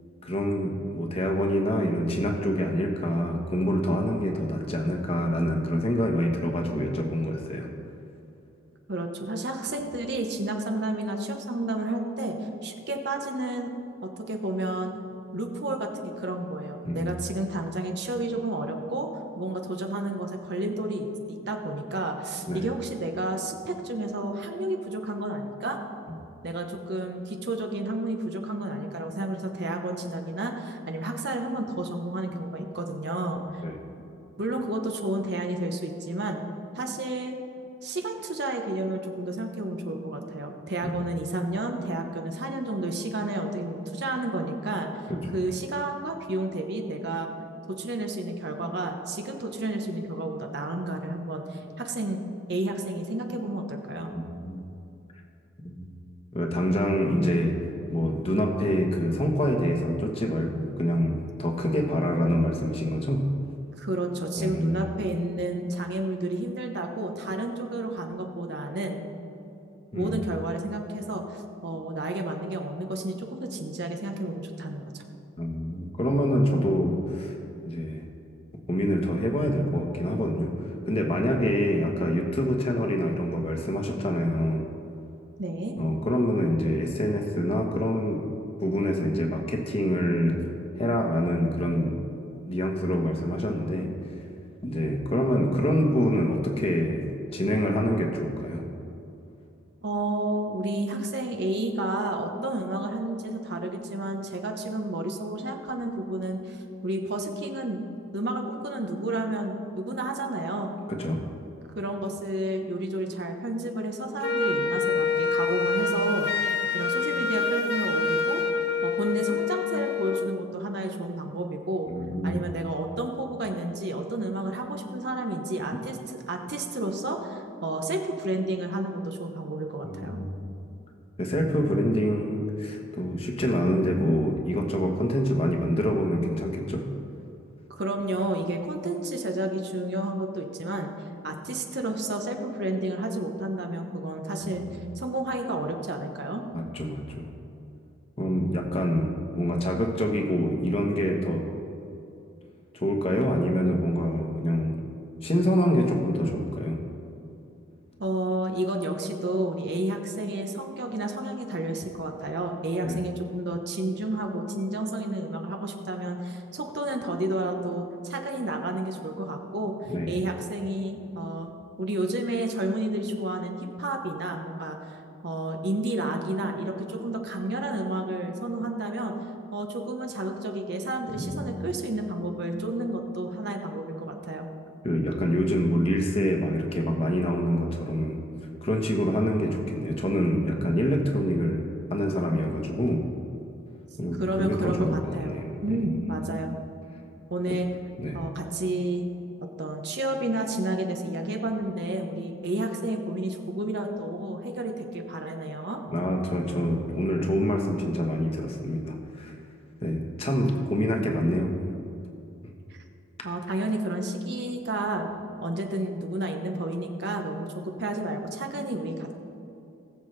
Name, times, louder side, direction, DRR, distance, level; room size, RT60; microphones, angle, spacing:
voice 1, 0.2-7.7 16.8-17.1 22.5-22.6 33.6-33.8 40.8-40.9 45.1-45.3 54.1-54.6 55.6-56.0 56.3-57.6 57.9-63.3 64.4-64.9 69.9-70.2 75.4-77.4 77.7-78.0 78.7-84.6 85.8-88.3 88.6-90.4 90.8-92.0 92.5-93.9 94.6-98.6 110.9-111.2 121.9-122.4 129.8-130.4 131.2-136.9 144.4-144.7 146.5-147.3 148.2-151.4 152.7-154.9 155.2-156.8 162.8-163.0 169.9-170.1 181.1-181.6 184.8-188.2 188.6-191.6 191.9-193.0 194.0-195.5 195.8-196.1 197.5-197.6 198.0-198.2 205.9-209.4 209.8-211.5, equal, 30° left, 2 dB, 1.2 m, -26 dB
voice 2, 8.9-12.3 12.6-13.7 14.2-14.9 15.3-19.1 19.4-25.8 26.4-33.6 34.4-36.4 36.7-37.4 37.8-45.0 45.3-47.3 47.8-52.2 52.5-54.1 63.8-69.0 69.9-75.0 85.4-85.8 99.8-107.8 108.1-110.7 111.8-116.3 116.7-118.4 118.8-121.9 122.2-126.0 126.3-130.2 137.8-140.9 141.2-146.4 158.0-169.7 170.1-171.5 171.8-179.1 179.5-184.5 194.2-196.5 197.3-197.7 198.1-199.1 199.6-205.8 212.7-212.8 213.2-215.1 215.4-219.1, right 1 dB, 55° right, 4 dB, 0.9 m, -31 dB
Wind instrument woodwind instrument, 114.2-120.3, left 4 dB, 50° left, 0.7 m, -26 dB
19.5 x 7.4 x 3.3 m, 2.7 s
head